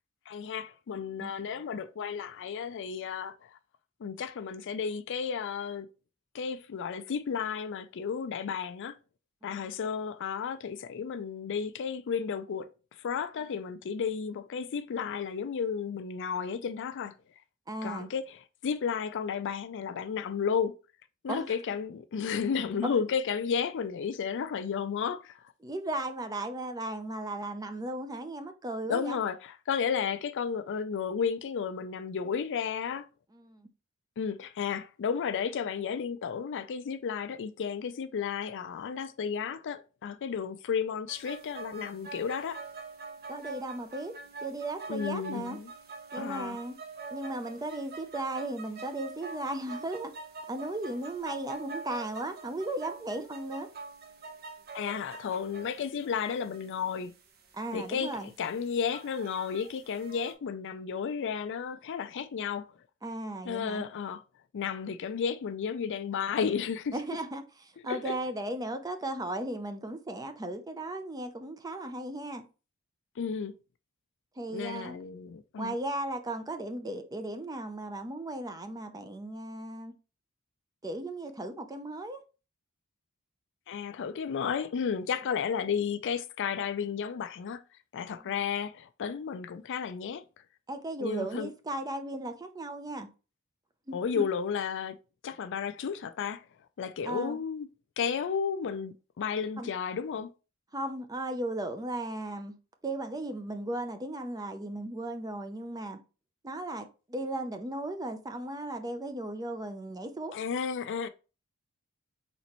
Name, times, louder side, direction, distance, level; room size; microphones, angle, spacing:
voice 1, 0.3-3.6 4.0-5.9 6.3-9.0 9.4-12.7 13.0-17.1 17.8-20.7 21.2-25.4 28.9-33.1 34.2-42.6 44.9-45.7 46.2-46.6 54.7-57.1 57.7-62.7 63.4-64.2 64.5-67.0 67.9-68.2 73.2-73.6 74.5-75.8 83.7-87.6 87.9-90.2 91.0-91.5 93.9-95.0 95.2-96.4 96.8-97.7 98.0-100.3 110.3-111.1, left 6 dB, 55° left, 0.4 m, -33 dB
voice 2, 17.7-18.1 21.3-21.5 22.8-22.9 25.6-29.2 33.3-33.7 43.3-44.1 44.4-45.6 46.1-46.8 47.1-50.1 50.5-53.7 57.5-58.3 63.0-63.9 66.9-67.4 67.8-72.4 74.4-75.0 75.6-79.9 80.8-82.2 88.1-88.3 90.7-93.1 93.9-94.2 97.0-97.4 99.6-99.7 100.7-102.6 102.8-106.0 106.4-110.4, right 1 dB, 15° right, 0.5 m, -36 dB
sound 1, 41.1-60.3, right 4 dB, 45° right, 0.8 m, -45 dB
4.2 x 4.1 x 3.0 m
head